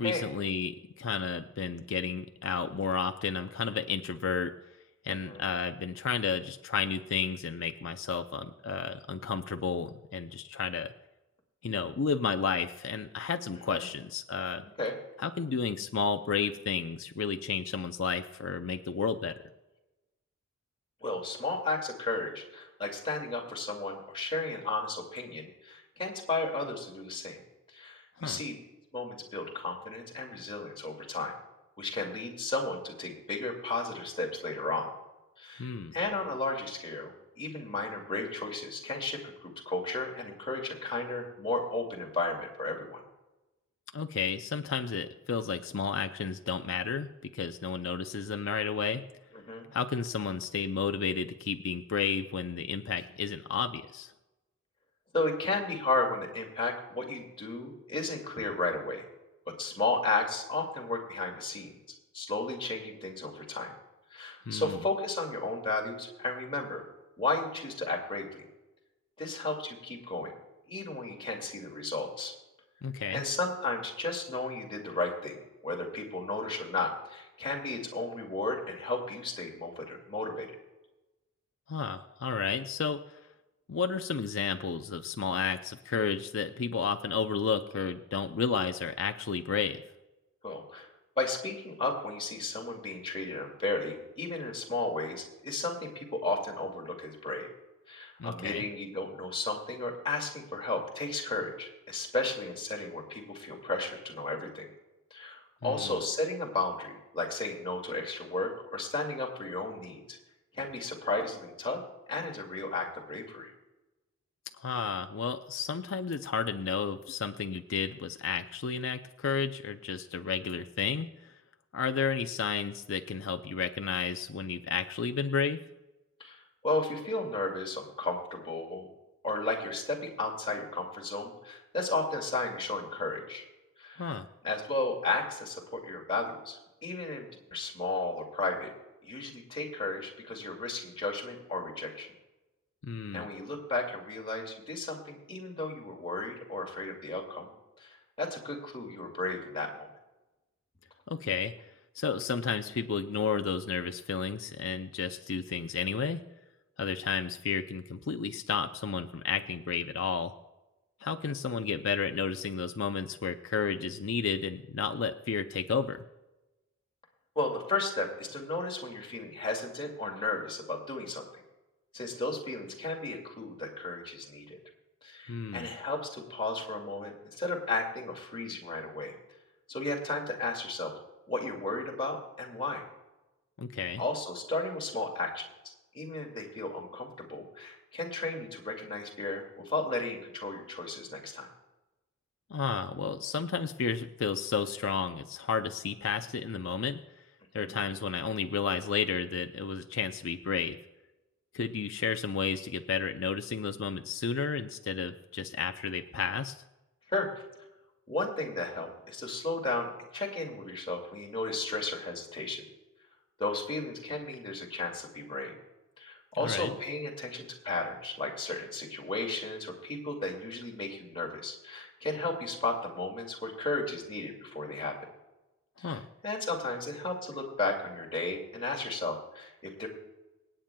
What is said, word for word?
recently kind of been getting out more often. I'm kind of an introvert, and uh, I've been trying to just try new things and make myself un- uh, uncomfortable and just try to, you know, live my life. And I had some questions. Uh, Okay. how can doing small, brave things really change someone's life or make the world better? Well, small acts of courage, like standing up for someone or sharing an honest opinion, can inspire others to do the same. You Huh. see, these moments build confidence and resilience over time, which can lead someone to take bigger positive steps later on. Hmm. And on a larger scale, even minor brave choices can shift a group's culture and encourage a kinder, more open environment for everyone. Okay, sometimes it feels like small actions don't matter because no one notices them right away. Mhm. How can someone stay motivated to keep being brave when the impact isn't obvious? So it can be hard when the impact, what you do, isn't clear right away. But small acts often work behind the scenes, slowly changing things over time. So Hmm. focus on your own values and remember why you choose to act bravely. This helps you keep going, even when you can't see the results. And Okay. sometimes just knowing you did the right thing, whether people notice or not, can be its own reward and help you stay motiv- motivated. Huh. All right. So, what are some examples of small acts of courage that people often overlook or don't realize are actually brave? Well, by speaking up when you see someone being treated unfairly, even in small ways, is something people often overlook as brave. Okay. Admitting you don't know something or asking for help takes courage, especially in settings where people feel pressure to know everything. Also, Hmm. setting a boundary, like saying no to extra work or standing up for your own needs, can be surprisingly tough and is a real act of bravery. Ah, well, sometimes it's hard to know if something you did was actually an act of courage or just a regular thing. Are there any signs that can help you recognize when you've actually been brave? Well, if you feel nervous, uncomfortable, or like you're stepping outside your comfort zone, that's often a sign you're showing courage. Huh. As well, acts that support your values, even if they're small or private, usually take courage because you're risking judgment or rejection. And when Hmm. you look back and realize you did something even though you were worried or afraid of the outcome, that's a good clue you were brave in that moment. Okay. So sometimes people ignore those nervous feelings and just do things anyway. Other times, fear can completely stop someone from acting brave at all. How can someone get better at noticing those moments where courage is needed and not let fear take over? Well, the first step is to notice when you're feeling hesitant or nervous about doing something, since those feelings can be a clue that courage is needed. And it Hmm. helps to pause for a moment instead of acting or freezing right away. So you have time to ask yourself what you're worried about and why. Okay. Also, starting with small actions, even if they feel uncomfortable, can train you to recognize fear without letting it control your choices next time. Ah, well, sometimes fear feels so strong, it's hard to see past it in the moment. There are Mhm. times when I only realize later that it was a chance to be brave. Could you share some ways to get better at noticing those moments sooner instead of just after they've passed? Sure. One thing that helps is to slow down and check in with yourself when you notice stress or hesitation. Those feelings can mean there's a chance to be brave. All Also, right. paying attention to patterns like certain situations or people that usually make you nervous can help you spot the moments where courage is needed before they happen. Huh. And sometimes it helps to look back on your day and ask yourself if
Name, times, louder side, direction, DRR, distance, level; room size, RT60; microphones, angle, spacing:
voice 1, 0.0-4.5 5.0-10.9 11.6-14.6 15.2-19.3 28.2-28.4 35.6-35.9 43.9-49.0 49.7-54.1 64.5-64.8 72.8-73.2 81.7-83.2 83.7-89.8 98.2-98.6 105.6-106.0 114.6-121.3 121.7-125.6 134.0-134.3 142.8-143.3 151.1-151.5 151.9-156.2 156.8-160.3 161.0-166.0 175.3-175.7 183.6-184.0 192.5-197.0 197.5-200.8 201.5-206.6 216.4-216.7 225.8-226.1, left 6 dB, 75° left, 7 dB, 0.5 m, -32 dB
voice 2, 5.1-5.5 13.7-13.9 14.8-14.9 21.0-27.4 27.7-28.6 28.9-31.3 31.8-34.9 35.4-43.0 49.3-49.7 55.1-59.0 59.6-61.8 62.1-63.7 64.1-66.8 67.2-68.5 69.2-70.3 70.7-72.3 73.1-80.6 90.4-90.9 91.2-97.5 97.9-104.7 105.1-110.2 110.5-111.8 112.1-113.5 126.2-128.9 129.2-133.4 133.8-134.1 134.4-138.7 139.0-142.1 143.1-147.5 147.8-149.9 167.4-171.2 171.9-174.6 175.0-179.2 179.7-180.9 181.3-182.8 184.0-185.5 185.9-191.5 197.5-197.7 207.1-207.3 208.1-212.7 213.4-215.5 216.0-224.9 225.8-229.9, left 3 dB, 25° left, 0 dB, 2.2 m, -34 dB
26.5 x 9.0 x 2.2 m, 1.0 s
head